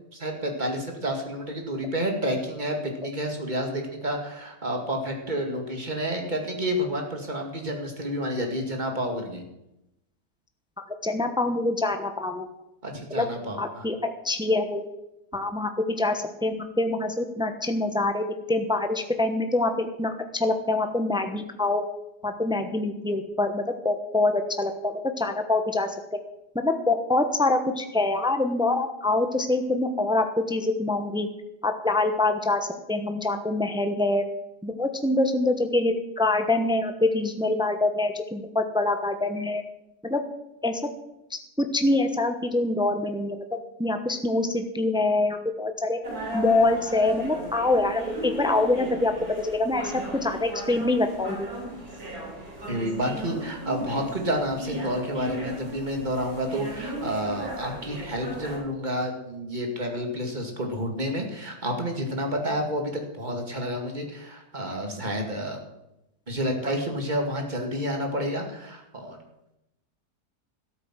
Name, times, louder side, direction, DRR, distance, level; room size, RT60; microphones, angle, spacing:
voice 1, 0.1-9.4 12.8-13.9 52.7-65.6 66.3-69.2, equal, 30° right, 2 dB, 2.4 m, -30 dB
voice 2, 11.0-12.5 13.1-13.3 13.6-14.9 15.3-20.1 20.4-21.8 22.2-25.9 26.5-31.3 31.6-34.3 34.6-39.6 40.0-40.2 40.6-40.8 41.6-46.0 46.3-49.1 49.4-51.5, left 2 dB, 5° right, 7 dB, 0.9 m, -25 dB
sound 1, 46.0-58.6, right 1 dB, 65° right, 4.4 m, -36 dB
13.0 x 8.7 x 7.5 m, 0.88 s
omnidirectional pair, 1.7 m